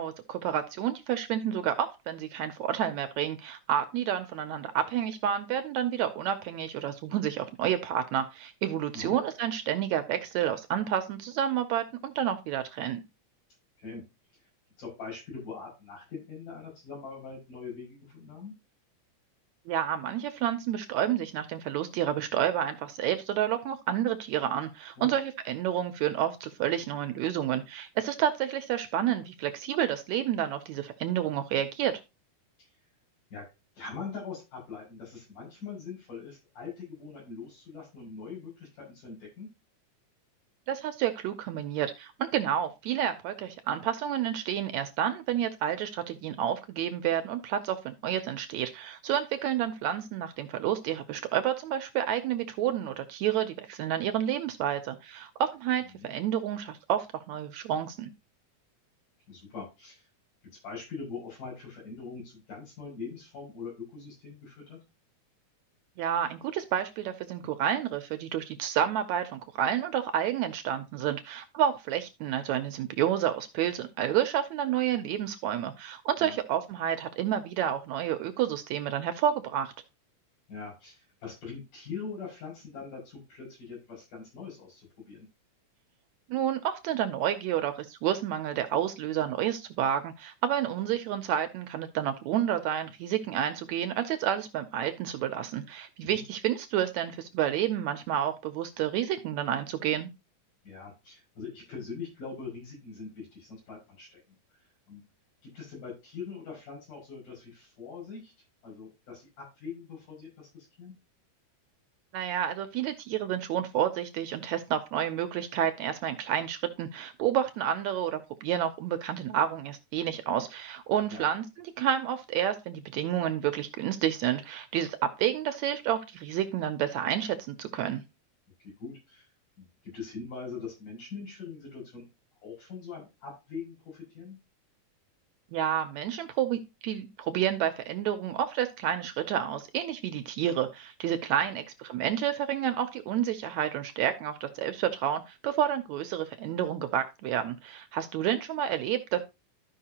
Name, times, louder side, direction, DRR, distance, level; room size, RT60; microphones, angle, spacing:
voice 1, 0.0-13.0 19.7-31.9 40.7-58.1 66.0-79.7 86.3-100.1 112.1-128.0 135.5-149.2, right 10 dB, 75° right, 8 dB, 1.7 m, -30 dB
voice 2, 14.8-18.5 25.0-25.1 33.3-33.4 33.8-39.5 56.0-56.1 59.3-60.1 60.6-64.8 76.2-76.4 80.5-85.3 96.0-96.2 100.6-104.2 104.9-105.0 105.4-108.3 108.6-111.0 121.1-121.3 128.6-129.3 129.6-132.0 132.4-134.4, left 5 dB, 80° left, -3 dB, 7.2 m, -42 dB
13.5 x 5.3 x 2.8 m, 0.26 s
omnidirectional pair, 3.6 m